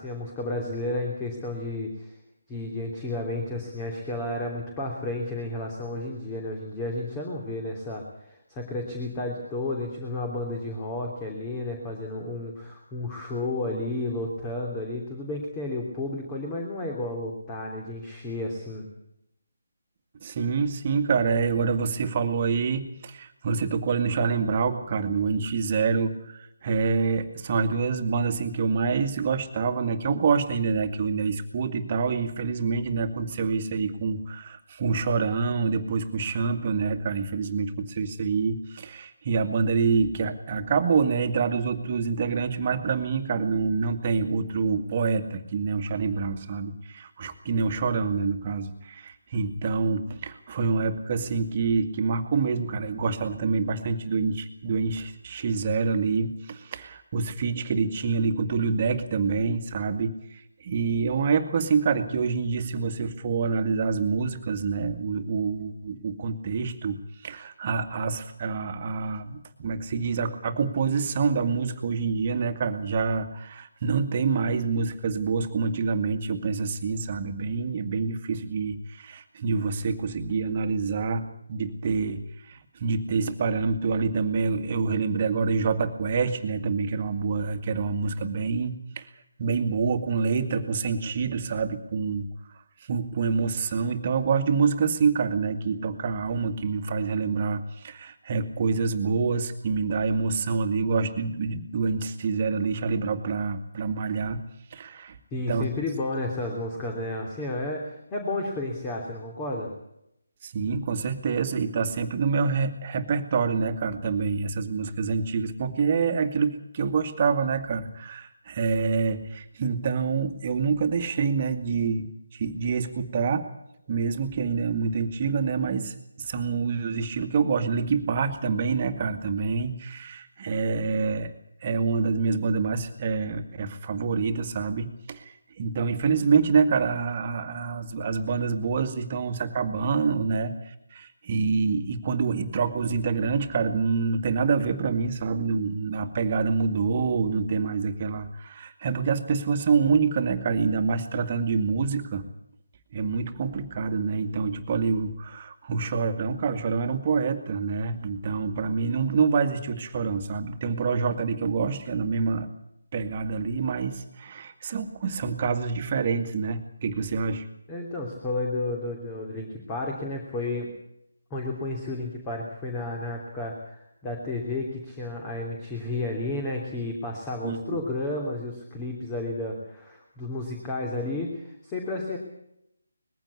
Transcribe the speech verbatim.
assim, a música brasileira em questão de, de, de antigamente, assim, acho que ela era muito para frente, né, em relação a hoje em dia, né? Hoje em dia a gente já não vê nessa essa criatividade toda, a gente não vê uma banda de rock ali, né, fazendo um, um show ali, lotando ali, tudo bem que tem ali o público ali, mas não é igual a lotar, né, de encher assim. Sim, sim, cara. É, agora você falou aí, você tocou ali no Charlie Brown, cara, no N X Zero. É, são as duas bandas assim que eu mais gostava, né? Que eu gosto ainda, né? Que eu ainda escuto e tal. E infelizmente, né, aconteceu isso aí com, com o Chorão, depois com o Champion, né, cara? Infelizmente aconteceu isso aí. E a banda ali que a- acabou, né? Entraram os outros integrantes, mas pra mim, cara, não, não tem outro poeta que nem o Charlie Brown, sabe? Que nem o Chorão, né, no caso. Então, foi uma época assim que, que marcou mesmo, cara. Eu gostava também bastante do, N X do N X Zero ali, os feats que ele tinha ali com o Túlio Deck também, sabe? E é uma época assim, cara, que hoje em dia, se você for analisar as músicas, né, o, o, o contexto, a, as- a, a- como é que se diz, a, a composição da música hoje em dia, né, cara, já não tem mais músicas boas como antigamente, eu penso assim, sabe? É bem, é bem difícil de, de você conseguir analisar, de ter, de ter esse parâmetro ali também. Eu, eu relembrei agora de Jota Quest, né, também, que era uma boa, que era uma música bem, bem boa, com letra, com sentido, sabe? Com, com, com emoção. Então eu gosto de música assim, cara, né? Que toca a alma, que me faz relembrar é, coisas boas, que me dá emoção ali. Eu gosto do, do, do antes fizeram ali, Charlie Brown pra, pra malhar. E Então, sempre bom nessas músicas, né, assim, é, é bom diferenciar, você não concorda? sim, com certeza. E tá sempre no meu re- repertório, né, cara, também, essas músicas antigas, porque é aquilo que, que eu gostava, né, cara? É, então, eu nunca deixei, né, de, de, de escutar, mesmo que ainda é muito antiga, né, mas são os, os estilos que eu gosto. Linkin Park também, né, cara, também é, é uma das minhas bandas mais é, é, favoritas, sabe? Então, infelizmente, né, cara, a- a- as, as bandas boas estão se acabando, né? E, e quando e troca os integrantes, cara, não tem nada a ver pra mim, sabe? Não- a pegada mudou, não tem mais aquela. É porque as pessoas são únicas, né, cara? Ainda mais se tratando de música, é muito complicado, né? Então, tipo, ali o, o Chorão, cara, o Chorão era um poeta, né? Então, pra mim, não, não vai existir outro Chorão, sabe? Tem um Projota ali que eu gosto, que é na mesma pegada ali, mas são, são casos diferentes, né? O que que você acha? É, então, você falou aí do, do, do Link Park, né? Foi onde eu conheci o Link Park, foi na, na época da T V que tinha a M T V ali, né? Que passava os programas e os clipes ali da, dos musicais ali. Sempre assim,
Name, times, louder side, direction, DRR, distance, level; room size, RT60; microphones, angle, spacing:
voice 1, 0.0-2.1 2.5-18.9 105.3-109.7 167.7-170.7 171.3-182.2, left 2 dB, 15° left, 0 dB, 3.2 m, -32 dB
voice 2, 20.2-89.1 89.4-92.3 92.9-104.4 104.7-105.2 105.5-105.7 110.4-123.5 123.9-131.3 131.6-135.2 135.6-152.2 152.9-162.5 162.9-167.4 177.4-177.8, right 5 dB, 35° right, 7 dB, 2.0 m, -26 dB
21.0 x 15.5 x 8.4 m, 0.80 s
figure-of-eight pair, 155°, 0 cm